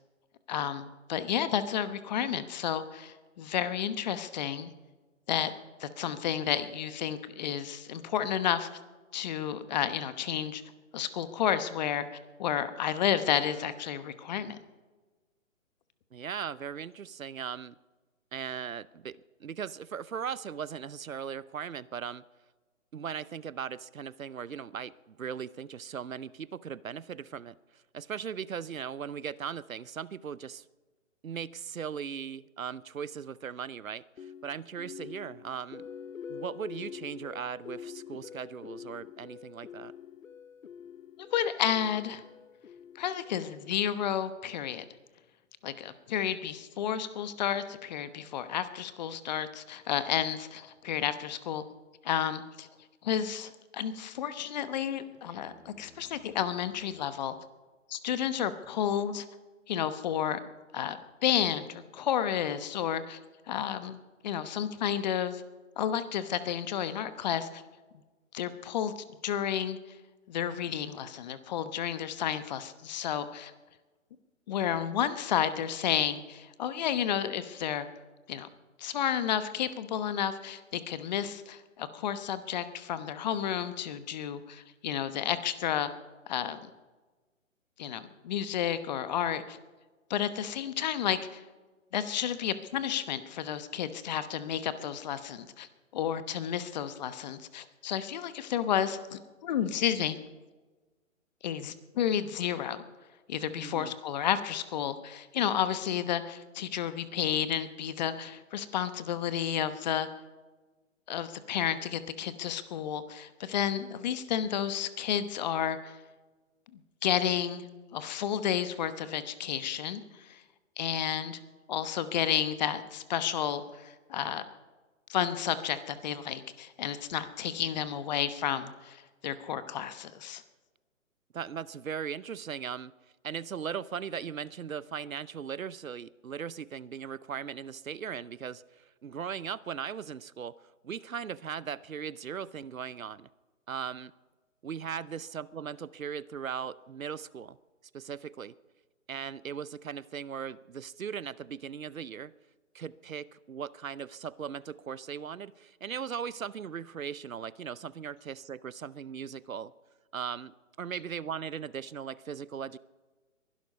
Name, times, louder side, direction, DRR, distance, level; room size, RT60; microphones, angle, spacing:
voice 1, 0.5-4.7 5.3-5.5 5.8-8.7 9.1-10.6 10.9-12.1 12.4-14.6 41.3-42.2 42.9-44.8 45.6-51.6 52.0-52.7 53.0-57.4 57.9-59.3 59.7-60.4 60.7-63.2 63.5-65.4 65.8-67.6 68.3-68.9 69.2-69.8 70.3-73.5 74.5-77.9 78.3-78.5 78.8-85.9 86.3-86.7 87.8-89.6 90.1-91.4 91.9-95.7 95.9-100.2 101.4-102.8 103.3-110.1 111.1-116.0 116.7-117.7 117.9-120.4 120.8-121.4 121.7-124.4 125.1-130.4, left 9 dB, 35° left, 12 dB, 1.0 m, -31 dB
voice 2, 16.1-17.7 18.3-19.1 19.4-22.2 22.9-30.6 31.2-35.8 36.3-39.9 103.6-103.9 131.3-132.9 133.2-140.5 140.8-143.3 143.7-144.1 144.6-147.6 147.9-148.5 149.1-152.3 152.7-159.7 160.1-160.5 160.8-162.8, right 7 dB, 80° right, 19 dB, 0.8 m, -38 dB
Soft-synth Interlude, 34.2-44.3, left 7 dB, 75° left, 0.9 m, -46 dB
sound 1, 55.1-57.3, right 1 dB, 5° right, 1.9 m, -59 dB
22.0 x 12.0 x 5.3 m, 1.3 s
figure-of-eight pair, 140°, 40 cm